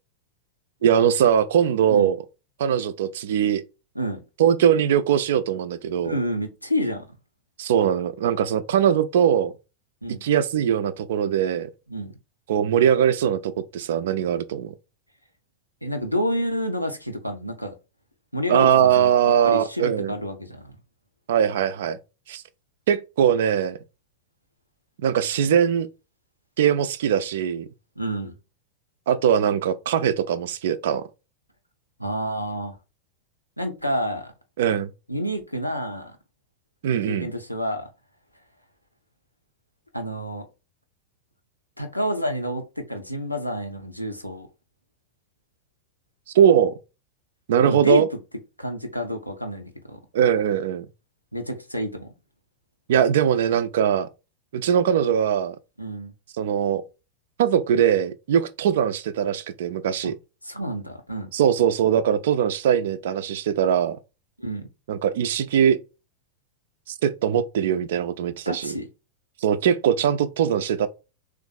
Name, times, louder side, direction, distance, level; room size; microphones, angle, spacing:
voice 1, 0.8-2.2 2.6-3.6 4.4-6.2 7.6-9.5 10.2-11.7 12.5-13.4 13.7-14.7 18.5-20.1 21.3-22.0 22.3-22.4 22.9-23.8 25.0-25.9 26.6-27.7 29.1-31.0 34.6-34.9 36.8-37.3 46.3-46.7 47.5-48.1 50.1-50.9 52.9-54.1 54.5-55.6 56.4-56.8 57.4-60.1 61.3-64.0 64.9-65.8 66.9-68.7 69.4-70.9, right 9 dB, 55° right, 0.4 m, -21 dB
voice 2, 6.0-7.2 10.0-10.2 11.9-12.1 15.8-17.7 18.3-20.8 28.0-28.4 32.0-32.8 33.6-34.3 35.1-36.2 37.1-37.9 39.9-40.5 41.8-44.5 47.6-48.0 48.6-50.0 51.3-52.1 55.8-56.1 60.0-60.1 60.4-61.3 64.4-64.7 68.5-68.9, equal, 90° left, 0.8 m, -29 dB
3.7 x 2.5 x 4.2 m
figure-of-eight pair, 90°, 0 cm